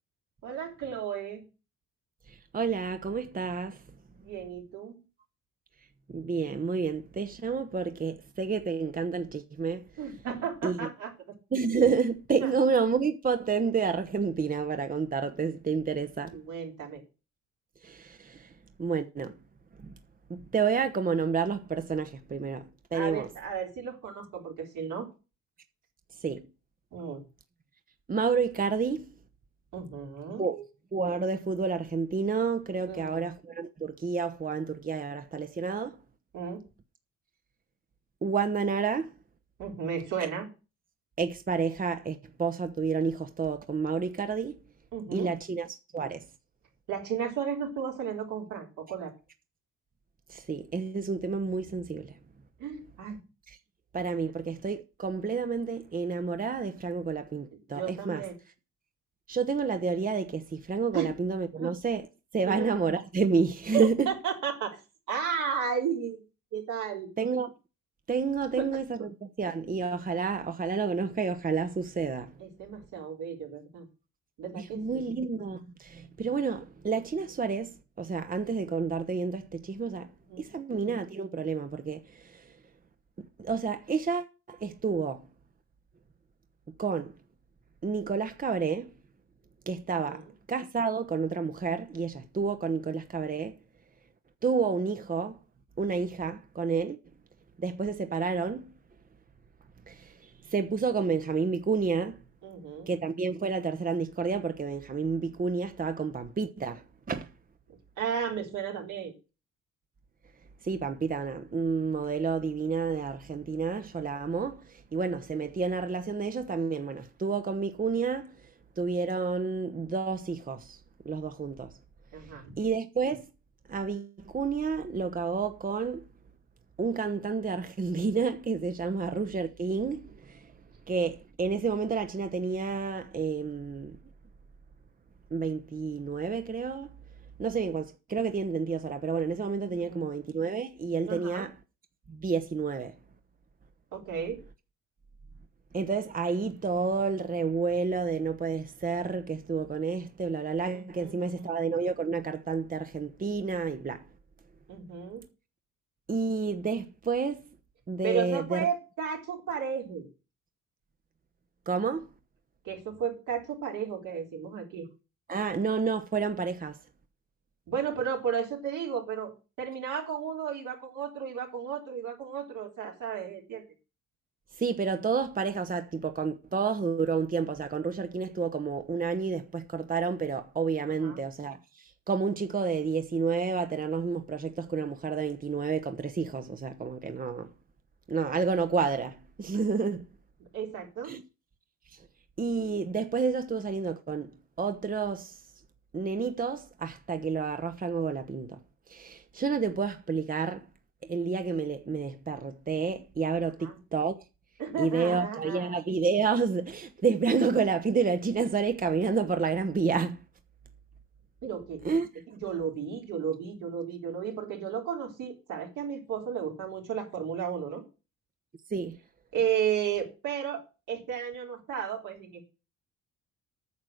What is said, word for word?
Hola Chloe, Hola, ¿cómo estás? bien, ¿y tú? Bien, muy bien. Te llamo porque sé que te encanta el chisme y tengo uno muy potente de Argentina para contarte si te interesa. Cuéntame. Bueno, te voy a como nombrar los personajes primero. A ver, Tenemos, a ver si los conozco, porque si no. sí, mm, Mauro Icardi, ujú, ju- jugador de fútbol argentino, creo que mm, ahora juega en Turquía o jugaba en Turquía y ahora está lesionado. mm, Wanda Nara, mm, me suena. expareja, esposa, tuvieron hijos todos con Mauro Icardi. Y Ujú. la China Suárez. La China Suárez no estuvo saliendo con Franco, con la... Sí, ese es un tema muy sensible Ay, para mí, porque estoy completamente enamorada de Franco Colapinto. yo Es más, también. yo tengo la teoría de que si Franco Colapinto me conoce, se va a enamorar de mí. Ay, ¿qué tal? Tengo, tengo, tengo esa sensación y ojalá, ojalá lo conozca y ojalá suceda. Es demasiado bello, ¿verdad? ¿Verdad Es que muy sí? lindo. Pero bueno, la China Suárez, o sea, antes de contarte bien todo este chisme, o sea, esa Ujú, mina tiene un problema porque, o sea, ella estuvo con Nicolás Cabré, que estaba ujú, casado con otra mujer y ella estuvo con Nicolás Cabré, tuvo un hijo, una hija con él, después se separaron, se puso con Benjamín Vicuña, ujú. que también fue la tercera en discordia porque Benjamín Vicuña estaba con Pampita. Ah, me suena también. Sí, Pampita, una un modelo divina de Argentina, yo la amo. Y bueno, se metió en la relación de ellos también. Bueno, estuvo con Vicuña, tuvieron dos hijos, los dos juntos. Ajá. Y después a Vicuña lo cagó con un cantante de Argentina que se llama Roger King, que en ese momento la China tenía em, veintinueve, creo. No sé bien cuántos, creo que tienen veintidós ahora, pero bueno, en ese momento tenía como veintinueve y él Ajá. tenía diecinueve. Ok. Entonces ahí todo el revuelo de no puede ser que estuvo con este, bla, bla, bla, que Ujú, encima ese estaba de novio con una cantante argentina y bla. ujú. Y después Pero de, eso fue de- cacho parejo. ¿Cómo? Que eso fue cacho parejo que decimos aquí. Ah, no, no, fueron parejas. Bueno, pero por eso te digo, pero terminaba con uno, iba con otro, iba con otro, iba con otro, o sea, ¿sabes? ¿Entiendes? Sí, pero todos parejas, o sea, tipo, con todos duró un tiempo, o sea, con Roger King estuvo como un año y después cortaron, pero Ajá. obviamente, o sea, como un chico de diecinueve va a tener los mismos proyectos que una mujer de veintinueve con tres hijos, o sea, como que no, no, algo no cuadra. Exacto. Y después de eso estuvo saliendo con otros nenitos hasta que lo agarró Franco Colapinto. Yo no te puedo explicar el día que me, le- me desperté y abro Ajá. TikTok y veo que había videos de Franco Colapinto y la China Suárez caminando por la Gran Vía. Pero que yo lo vi, yo lo vi, yo lo vi, yo lo vi, porque yo lo conocí, sabes que a mi esposo le gusta mucho la Fórmula Uno, ¿no? Sí, Eh, pero este año no ha estado, pues dije,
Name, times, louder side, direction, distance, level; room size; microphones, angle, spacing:
voice 1, 0.4-1.5 4.2-5.0 10.0-11.1 12.4-12.5 16.3-17.0 22.9-25.1 26.9-27.2 29.7-30.6 32.9-33.2 36.3-36.6 39.6-40.5 44.9-45.3 46.9-49.1 52.6-53.2 57.7-58.3 60.9-61.1 61.6-61.7 62.5-62.7 63.7-64.8 65.1-66.2 66.5-67.1 68.6-68.7 72.4-73.9 74.4-75.0 80.3-80.6 89.9-90.2 102.4-102.9 108.0-109.1 122.1-122.5 139.6-140.1 141.0-141.5 143.9-144.4 150.7-151.5 154.7-155.2 158.0-160.1 162.6-164.9 167.7-173.6 180.9-181.2 190.5-191.2 203.6-203.8 204.6-205.7 211.4-211.9 212.3-217.8 219.3-222.5, right 8 dB, 80° right, 4.2 m, -33 dB
voice 2, 2.3-3.8 6.1-9.8 10.6-10.9 11.5-16.4 17.8-18.5 18.8-19.4 19.8-19.9 20.3-23.3 26.2-26.5 28.1-29.1 30.4-30.5 30.9-36.0 38.2-39.1 40.2-40.3 41.2-44.6 45.1-46.2 50.3-52.1 53.9-58.2 59.3-62.1 62.3-64.1 67.2-67.5 68.1-72.3 74.5-80.1 80.4-82.5 83.4-85.3 86.8-87.1 87.8-88.9 89.7-93.6 94.4-95.4 95.8-97.0 97.6-98.7 99.9-102.2 102.9-107.3 110.6-118.3 118.8-120.8 121.0-121.7 122.6-123.3 123.7-126.0 126.8-130.5 130.9-134.0 135.3-136.9 137.4-141.5 142.1-142.9 145.7-154.1 156.1-157.4 157.9-158.7 161.7-162.1 165.3-166.8 174.6-187.5 188.1-190.1 191.1-191.2 192.4-195.4 195.9-198.6 198.9-200.7 201.1-204.2 204.8-210.2 211.8-212.1 218.7-219.0, right 5 dB, 30° right, 0.9 m, -30 dB
9.6 x 6.2 x 7.8 m
cardioid pair, 90°, 30 cm